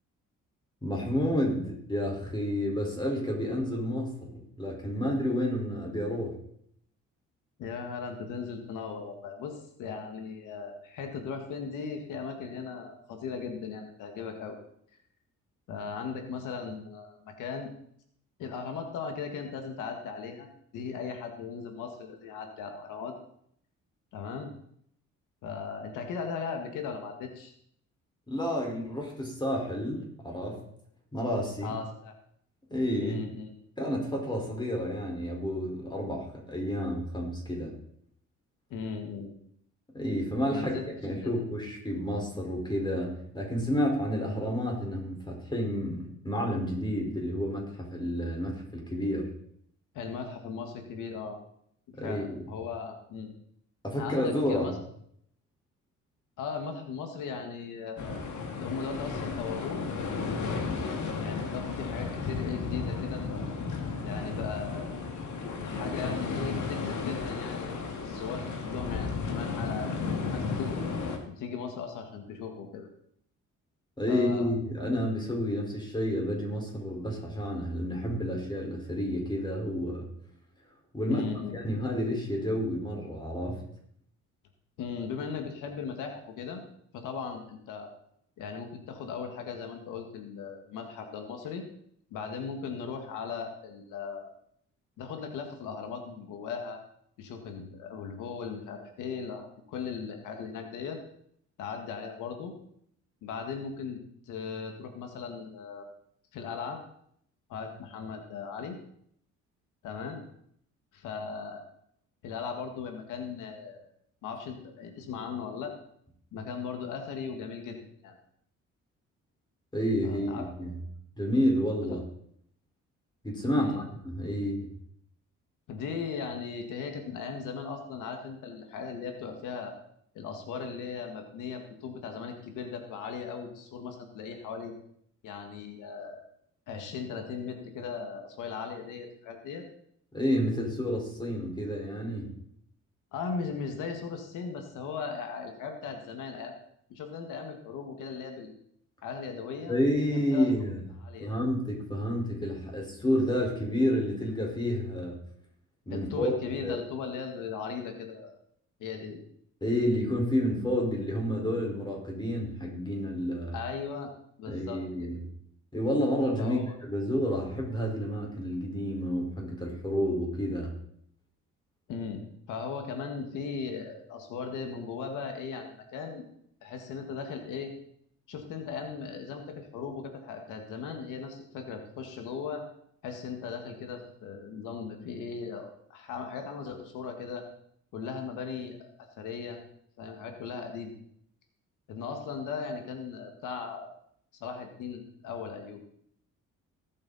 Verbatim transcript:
محمود يا أخي بسألك أبي أنزل مصر، لكن ما أدري وين أبي أروح. يا هلا، انت تنزل تنور والله. بص يعني آه، حته تروح فين دي؟ في اماكن هنا خطيره جدا يعني تعجبك قوي. فعندك مثلا آه، مكان الاهرامات. طبعا كده كده انت لازم تعدي عليها، دي اي حد بينزل مصر لازم يعدي على الاهرامات. تمام. فانت اكيد عديت عليها قبل كده ولا ما عدتش؟ لا، رحت الساحل، عرفت اه، مراسي. الساحل. إيه، امم كانت فترة صغيرة يعني أبو أربع خ- أيام خمس كذا. امم إيه، فما ما لحقت يعني نزلتش أشوف وش في بمصر وكذا، لكن سمعت عن الأهرامات إنهم فاتحين معلم جديد اللي هو متحف ال- المتحف الكبير. المتحف المصري الكبير، اه فعلا إيه، هو. مم. أفكر عندك أزوره. مثلا اه المتحف المصري يعني آه، هم دلوقتي اصلا طوروه يعني ضافوا فيه حاجات كتير ايه جديده كده. يعني بقى حاجه يعني ايه تجذب جدا يعني السواح كلهم، يعني كمان على ناس كتير بتيجي مصر اصلا عشان تشوفه كده. ف اي، انا بسوي نفس الشيء، بجي مصر بس عشانه، لاني احب الاشياء الاثريه كذا و... والمتحف امم يعني، وهذه الاشياء جوي مره، عرفت. امم بما انك بتحب المتاحف وكده، فطبعا انت يعني ممكن تاخد اول حاجه زي ما انت قلت ال- المتحف ده المصري. بعدين ممكن نروح على ال... تاخد لك لفه في الاهرامات من جواها، تشوف ال- ابو الهول مش عارف ايه، لا، كل الحاجات اللي هناك ديت تعدي عليها برضو. بعدين ممكن ت- تروح مثلا في القلعة، قلعة محمد علي. تمام. فالقلعة برضو مكان آه، ما اعرفش انت تسمع عنه ولا لا. مكان برضو اثري وجميل جدا يعني. اي هي، فتعب جميل والله، قد سمعت مم. عنه. اي. دي يعني ك- هي كانت من ايام زمان اصلا. عارف انت الحاجات اللي هي بتبقى فيها الاسوار اللي هي مبنيه بالطوب بتاع زمان الكبير ده، بتبقى عاليه قوي. السور مثلا تلاقيه حوالي يعني عشرين تلاتين متر كده، الاسوار العاليه ديت الحاجات ديت. اي، مثل سور الصين وكذا يعني. اه، مش مش زي سور الصين، بس هو الحاجات بتاعت زمان أيام- شفت انت ايام الحروب وكده، اللي هي بالحاجات اليدويه. كان فيها اي، سور كده عاليه يعني. فهمتك فهمتك الح... السور ذا الكبير اللي تلقى فيه من الطوب فوق. الكبير ده، الطوبه اللي هي العريضه كده، هي دي. اي، اللي يكون فيه من فوق اللي هم ذول المراقبين حقين ال... ايوه بالظبط كده. اي. اي والله مرة جميل، فهو بزورة، احب هذه الاماكن القديمة وحقت الحروب وكذا. امم فهو كمان في الاسوار دي من جواه بقى ايه يعني المكان، تحس ان انت داخل ايه. شفت انت ايام زي ما قلت لك الحروب وكده بتاعت بتاعت زمان، هي نفس الفكره. بتخش جوه تحس انت داخل كده في نظام في ايه، ح- حاجات عامله زي القصوره كده، كلها مباني اثريه. فاهم؟ حاجات كلها قديمه. ان اصلا ده يعني كان بتاع صلاح الدين الاول ايوبي.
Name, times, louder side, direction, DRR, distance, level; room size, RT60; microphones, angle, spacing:
voice 1, 0.8-6.3 28.3-30.6 31.1-31.8 32.7-33.2 33.8-37.7 39.9-40.7 41.0-49.3 51.9-52.4 53.8-54.7 74.0-80.1 80.9-81.2 81.5-83.6 119.7-120.7 121.2-122.0 123.2-124.7 140.1-142.3 149.7-150.8 151.2-155.2 155.9-156.3 156.6-156.8 159.6-163.6 164.5-165.2 165.7-166.6 166.9-170.7, equal, 15° left, 0 dB, 4.8 m, -30 dB
voice 2, 7.6-14.6 15.7-17.7 18.4-20.5 20.7-23.1 24.1-24.5 25.4-27.5 31.6-32.1 33.0-33.5 38.7-39.3 40.5-40.8 41.2-41.3 49.9-51.4 52.0-53.3 54.0-54.7 56.4-58.3 58.5-59.9 60.3-63.5 64.0-64.9 65.6-69.9 70.3-70.8 71.3-72.9 74.1-74.5 81.1-81.6 84.8-86.6 86.9-87.9 88.4-91.6 92.1-94.3 95.0-96.8 97.2-101.0 101.6-102.5 103.2-104.0 104.3-105.9 106.3-106.8 107.5-108.8 109.8-110.2 110.9-111.6 112.2-113.8 114.2-115.7 116.3-117.8 118.0-118.1 120.0-120.5 123.6-123.9 125.7-129.7 130.2-134.7 135.2-136.2 136.7-139.6 143.1-146.6 146.9-148.5 149.0-149.8 150.1-150.5 151.0-151.3 155.9-158.4 158.8-159.2 163.5-164.1 164.4-165.1 166.4-166.7 171.9-172.2 172.5-176.2 176.6-177.7 178.3-182.6 183.0-187.4 187.9-188.9 189.2-189.6 190.0-190.9 191.9-193.9 194.4-195.8, left 6 dB, 90° left, 4 dB, 1.9 m, -38 dB
sound 1, 58.0-71.2, left 4 dB, 70° left, 2.4 m, -33 dB
18.0 x 8.7 x 4.2 m, 0.67 s
cardioid pair, 90°, 30 cm